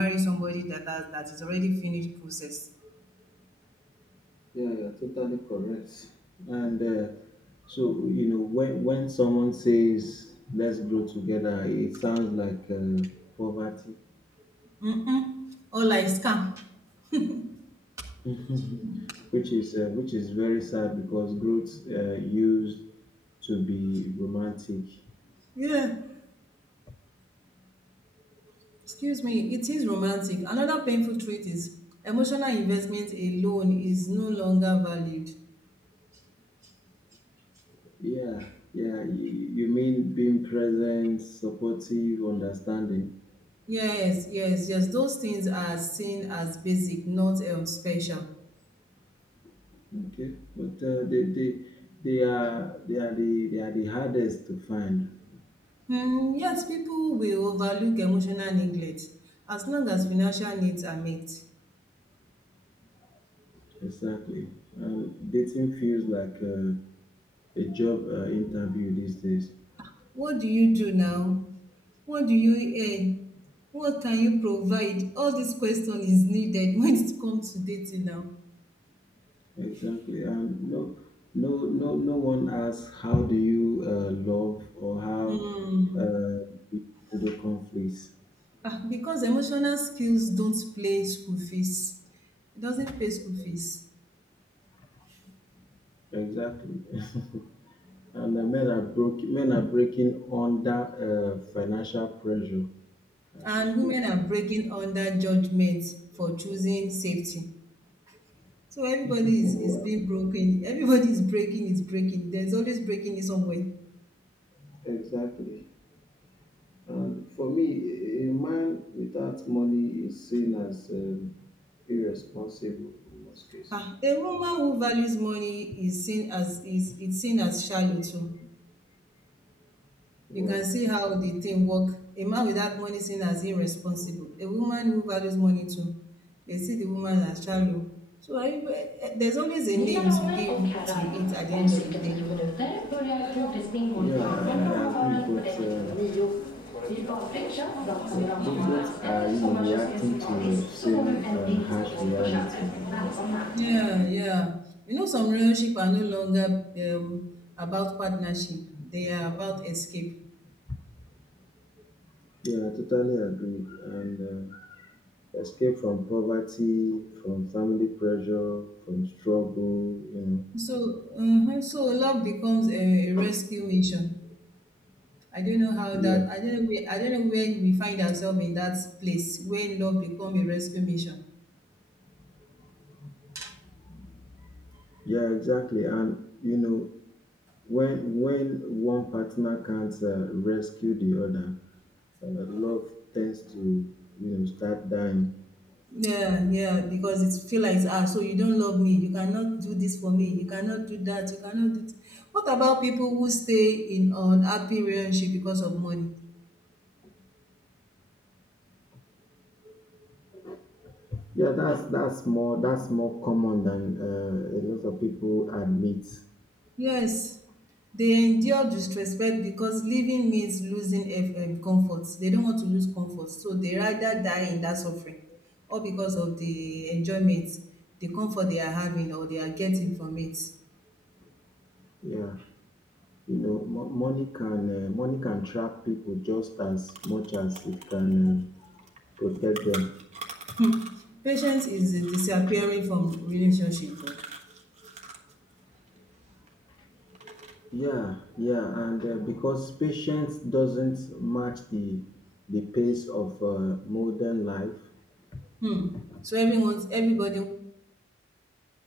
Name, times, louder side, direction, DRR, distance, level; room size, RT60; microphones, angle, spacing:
voice 1, 0.0-2.6 14.8-15.3 15.7-16.5 17.1-17.5 18.0-18.1 18.8-19.1 25.5-26.0 28.9-31.7 32.0-35.3 43.7-48.2 55.9-59.1 59.5-61.4 70.1-71.5 72.1-73.2 73.7-78.3 85.2-86.1 88.6-91.9 92.5-93.8 103.4-107.4 108.8-113.7 123.7-128.3 130.3-136.0 136.5-137.8 138.3-142.2 153.5-154.6 154.9-157.2 157.6-160.1 170.5-174.1 175.3-181.2 183.3-183.5 192.5-192.6 195.9-206.1 209.6-209.7 216.8-217.4 217.9-225.1 225.7-227.6 228.0-230.5 240.6-240.9 241.2-244.2 247.2-247.3 255.6-255.9 256.2-257.4, equal, 15° right, 0 dB, 1.5 m, -27 dB
voice 2, 4.5-6.1 6.4-7.2 7.7-13.1 13.4-14.0 18.2-18.9 19.3-22.8 23.4-25.0 38.0-43.1 49.9-55.1 63.8-66.8 67.6-69.9 79.6-81.0 81.3-85.4 85.9-86.8 87.1-88.1 96.1-97.5 98.1-102.7 103.3-103.5 103.8-103.9 109.0-109.9 114.6-115.6 116.9-121.4 121.9-123.7 127.7-127.9 130.3-130.7 143.3-146.1 147.3-153.1 158.7-158.9 159.2-159.6 160.7-160.8 162.4-165.0 165.3-170.5 173.2-173.3 175.9-176.3 183.0-183.2 183.9-184.1 185.1-186.9 187.7-191.6 192.2-195.3 210.3-210.6 211.1-216.2 232.0-232.4 233.3-238.7 239.2-239.9 240.5-240.6 247.7-252.0 252.5-254.8 255.3-255.4 255.9-256.0, left 1 dB, 20° left, 4 dB, 0.5 m, -29 dB
sound 1, 139.7-154.1, left 1 dB, 50° left, 1.8 m, -31 dB
sound 2, 236.3-236.4 236.6-241.0 241.3-245.3 245.6-246.7 247.1-247.7, right 3 dB, 35° right, 1.3 m, -42 dB
10.5 x 8.6 x 3.7 m, 0.77 s
head